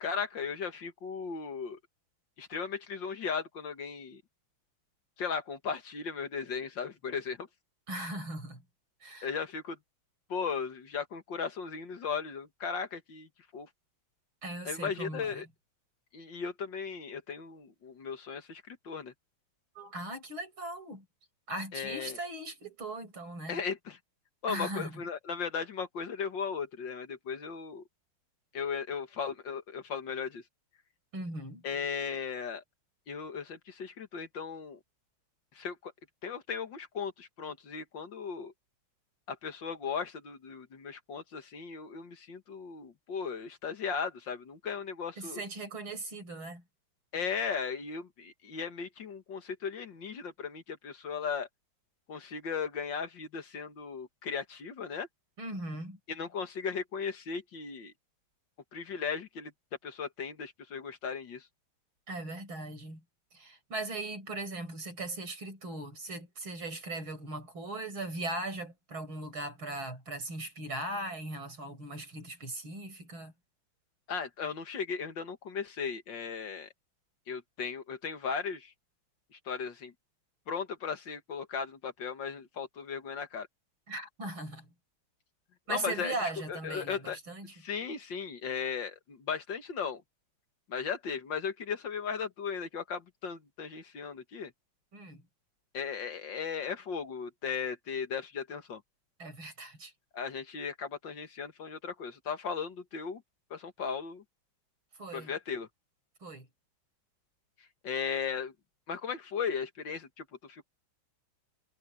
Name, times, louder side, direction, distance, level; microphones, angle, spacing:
voice 1, 0.0-1.8 2.4-4.2 5.2-7.5 9.2-9.8 10.3-13.7 14.6-15.5 16.1-19.1 21.7-22.2 23.5-24.0 24.4-27.8 28.5-30.4 31.6-32.6 33.1-34.8 35.5-35.9 36.2-38.5 39.3-45.4 47.1-51.5 52.1-55.1 56.1-57.9 58.7-59.5 59.8-61.5 74.1-76.7 77.3-78.7 79.3-79.9 80.5-83.5 85.7-87.2 87.5-90.0 90.7-94.5 95.7-98.8 100.1-103.2 103.5-104.2 105.1-105.7 107.8-108.5 108.9-110.7, left 6 dB, 65° left, 2.3 m, -36 dB
voice 2, 7.9-8.6 9.0-9.3 14.4-15.4 19.7-21.0 21.5-23.6 24.5-25.0 31.1-31.6 45.2-46.6 55.4-56.0 62.1-63.0 63.3-73.3 83.9-84.7 85.7-87.5 94.9-95.2 99.2-99.9 105.0-105.3 106.2-106.5, right 2 dB, 80° right, 6.7 m, -39 dB
omnidirectional pair, 2.2 m